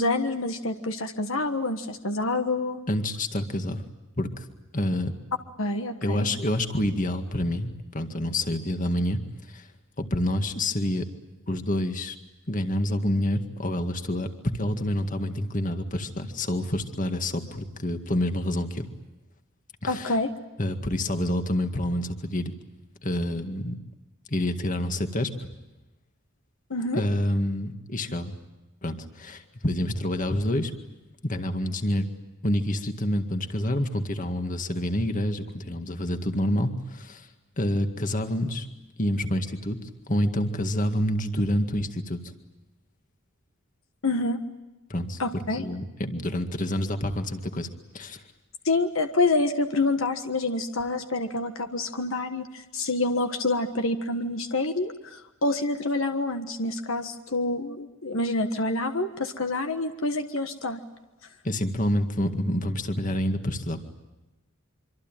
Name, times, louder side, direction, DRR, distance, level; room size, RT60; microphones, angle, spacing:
voice 1, 0.0-2.8 5.6-6.3 19.9-20.3 26.7-27.0 44.0-44.4 45.2-45.6 48.6-60.8, left 2 dB, 70° left, 7 dB, 1.5 m, -27 dB
voice 2, 2.9-3.8 4.2-4.5 4.7-5.1 6.0-9.7 10.0-11.1 11.5-12.2 12.5-18.9 19.8-20.2 20.6-22.5 23.0-23.8 24.3-25.5 26.9-28.3 28.8-30.7 31.2-32.1 32.4-37.3 37.6-38.7 39.0-42.3 44.9-48.2 61.4-63.8, left 1 dB, 40° left, 7 dB, 2.0 m, -28 dB
25.5 x 25.5 x 9.1 m, 1.0 s
head